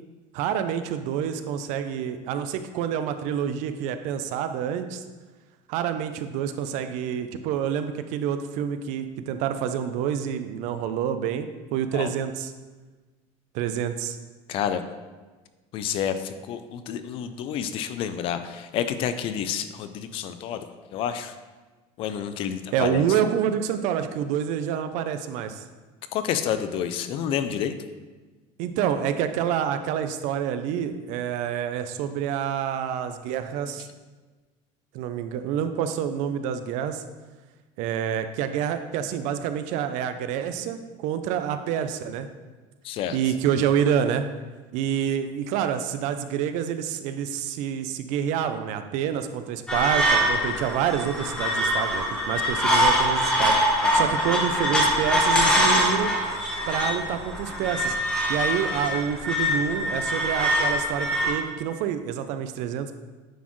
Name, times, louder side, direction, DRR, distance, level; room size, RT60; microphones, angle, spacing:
voice 1, 0.3-5.0 5.7-12.5 13.5-14.2 22.7-25.6 28.6-33.9 34.9-37.0 37.8-42.3 43.1-44.3 44.7-53.5 53.9-56.1 56.7-57.9 58.3-62.9, right 9 dB, 60° right, 10 dB, 0.5 m, -27 dB
voice 2, 14.5-14.8 15.7-21.4 22.0-23.1 26.1-27.7 42.8-43.2 53.8-54.1, left 9 dB, 40° left, 10 dB, 0.4 m, -29 dB
sound 1, 49.7-61.3, equal, 5° left, 1.0 m, -23 dB
9.1 x 4.2 x 3.1 m, 1.3 s
cardioid pair, 175°, 14 cm